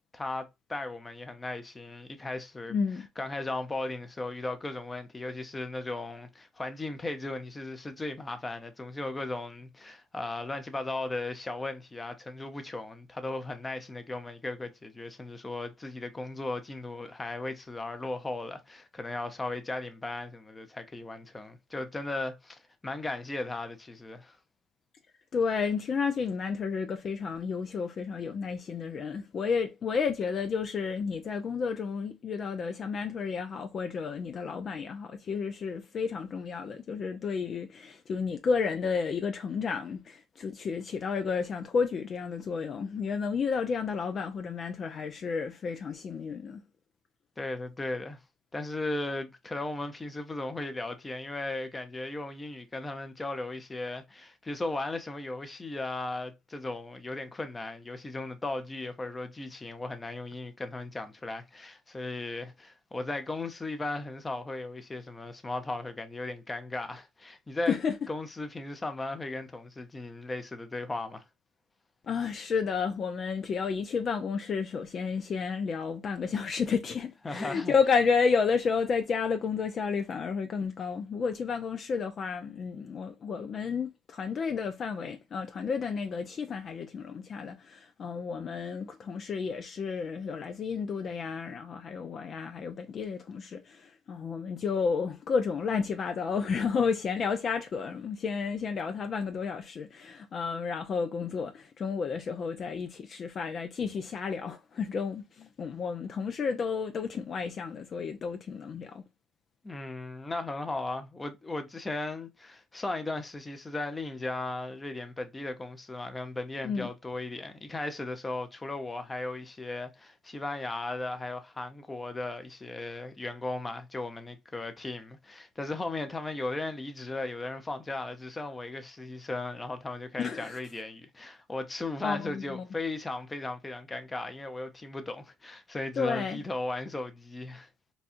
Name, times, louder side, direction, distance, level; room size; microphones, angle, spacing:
voice 1, 0.1-2.7 3.2-24.4 47.4-48.2 48.5-67.8 68.1-71.2 77.2-77.7 109.6-137.7, left 2 dB, 20° left, 0.8 m, -36 dB
voice 2, 2.7-3.1 25.3-46.6 67.7-68.0 72.1-109.0 116.6-116.9 130.2-130.6 132.0-132.6 136.0-136.4, left 5 dB, 45° left, 0.5 m, -31 dB
4.1 x 2.3 x 2.5 m
cardioid pair, 100°, 0 cm